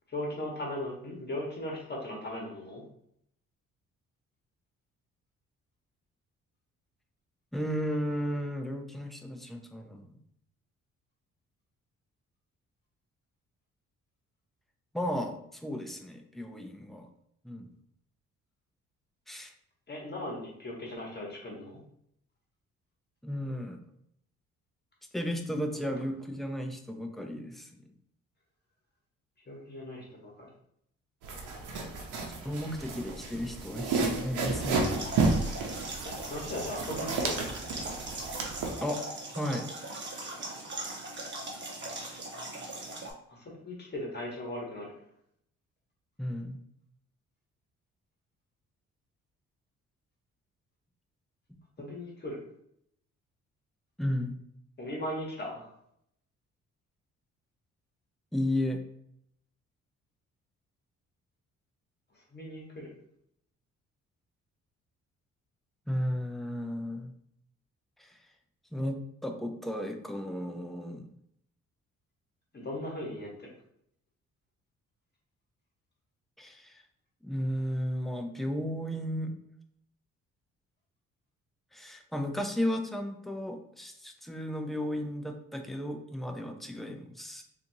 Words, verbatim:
病気のための、病気の人たちのためのもの。うーん、病気の人たちのための。まあ、そうですね、病院は。うん。え、なのに病気じゃない人たち来んの？うん。来てる人たちは病気じゃない人ばかりですね。病気じゃない人ばかり。同目的で来てる人は一人もいません。あ、はい。遊びに来てて体調が悪くなる。うん。遊びに来る。うん。お見舞いに来た？いいえ。遊びに来る。うーん。ひねった答えかな。どんな風にひねってるの？うーん、まあ、病院。まあ、昔はちゃんと普通の病院だったけど、今では違います。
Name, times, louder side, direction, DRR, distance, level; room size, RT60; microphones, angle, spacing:
voice 1, 0.1-2.8 19.9-21.8 25.8-25.9 29.5-30.5 36.0-37.5 43.3-43.4 43.6-44.9 51.8-52.4 54.8-55.7 62.3-62.9 72.5-73.3, left 1 dB, 35° left, -1 dB, 1.2 m, -38 dB
voice 2, 7.5-10.2 14.9-17.1 17.4-17.7 19.3-19.5 23.2-23.8 25.1-27.9 32.4-34.9 38.8-39.0 39.3-39.7 46.2-46.6 54.0-54.4 58.3-58.8 65.9-67.1 68.0-68.2 68.7-71.1 76.4-76.8 77.2-79.3 81.7-87.4, equal, ahead, 3 dB, 0.5 m, -34 dB
sound 1, 31.2-38.7, right 3 dB, 80° right, 0.8 m, -32 dB
sound 2, 34.8-43.1, right 2 dB, 35° right, 1.1 m, -40 dB
4.1 x 2.6 x 2.7 m, 0.72 s
cardioid pair, 90°, 30 cm